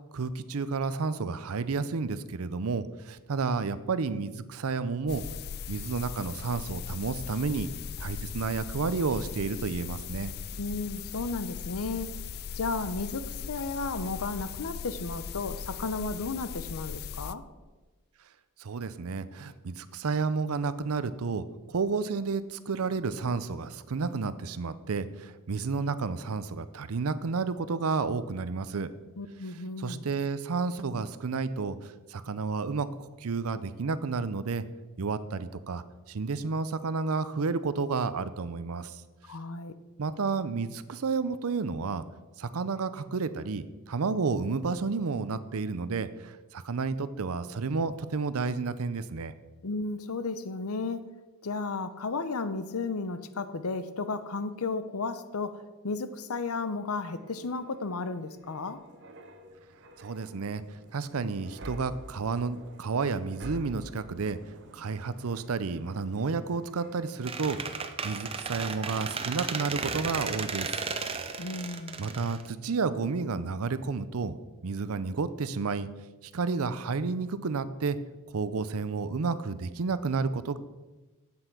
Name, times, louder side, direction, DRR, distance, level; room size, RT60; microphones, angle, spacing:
voice 1, 0.1-5.2 5.7-7.7 8.0-10.3 18.6-28.9 29.8-34.6 35.0-39.0 40.0-42.0 42.4-49.3 60.0-60.6 60.9-64.4 64.7-67.8 68.0-70.7 72.0-74.4 74.6-75.9 76.2-78.0 78.3-80.6, right 4 dB, 75° right, 14 dB, 0.6 m, -31 dB
sound 1, 5.1-17.3, left 7 dB, 45° left, 0.3 m, -39 dB
voice 2, 10.6-12.2 12.6-17.4 29.2-30.1 39.2-39.7 49.6-51.1 51.4-58.8 71.4-72.0, left 3 dB, 75° left, 12 dB, 0.7 m, -34 dB
sound 2, 56.9-69.2 69.6-69.8, right 1 dB, 55° right, 1.0 m, -50 dB
Squeak, 67.3-73.0, right 5 dB, 25° right, 0.6 m, -34 dB
8.7 x 7.9 x 6.0 m, 1.2 s
head